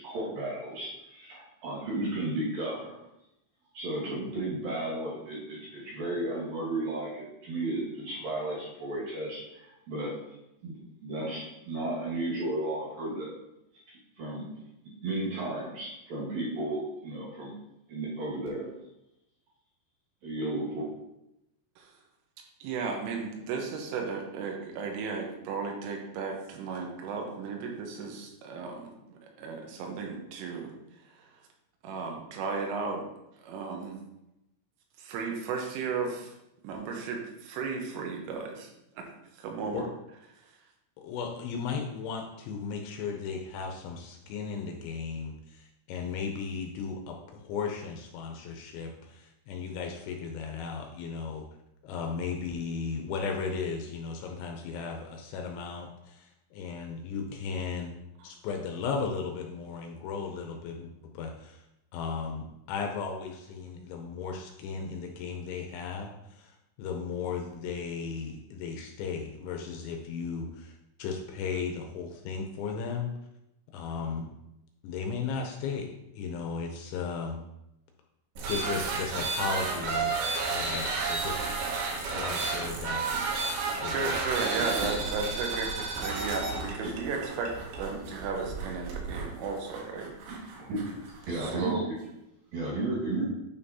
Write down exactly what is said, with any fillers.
court battles on who's going to be governor. So it's a big battle. It, it, it, it's very unrotary-like. It, to me, it, it violates the four-way test, but that's not unusual at all. I've heard that from many times from people, you know, from in the, over there. I yield the floor. Yeah, I mean, this is an idea I'd probably take back to my club. Maybe this is um, uh, something to um, try it out. Um, free first year of membership, free for you guys. Come over. Well, you might want to make sure they have some skin in the game and maybe do a portion sponsorship, and you guys figure that out, you know. Uh, maybe whatever it is, you know, sometimes you have a set amount and you can spread the love a little bit more and grow a little bit. But um, I've always seen the more skin in the game they have, the more they they stay, versus if you just pay the whole thing for them, um, they may not stay. You know, it's uh, just the psychology of it. Sure, sure, yeah, that, that's a good idea, because we expect them to have a skin in the game also, right? Yeah, well, yeah, if you're, if you're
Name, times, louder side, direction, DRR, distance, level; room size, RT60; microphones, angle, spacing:
voice 1, 0.0-3.0 3.7-10.2 10.6-10.7 11.0-13.3 13.9-14.5 15.0-17.5 17.9-18.7 20.2-20.9 84.6-84.9 86.8-87.0 90.3-92.0 92.5-93.2, right 2 dB, 55° right, -6 dB, 2.9 m, -34 dB
voice 2, 22.6-30.7 31.2-31.3 31.8-33.0 33.4-34.0 35.0-36.3 36.6-38.7 39.0-39.1 39.3-39.9 83.9-90.1 91.3-91.9, right 4 dB, 85° right, 2 dB, 3.6 m, -35 dB
voice 3, 41.0-51.4 51.8-58.0 58.2-61.6 61.9-66.5 66.8-73.1 73.7-74.3 74.8-75.9 76.2-77.4 78.5-80.2 80.5-81.4 82.1-83.1 83.8-84.1, left 5 dB, 80° left, 3 dB, 2.8 m, -35 dB
sound 1, 78.4-91.6, right 4 dB, 70° right, 3.0 m, -32 dB
9.4 x 5.5 x 2.8 m, 0.88 s
omnidirectional pair, 5.7 m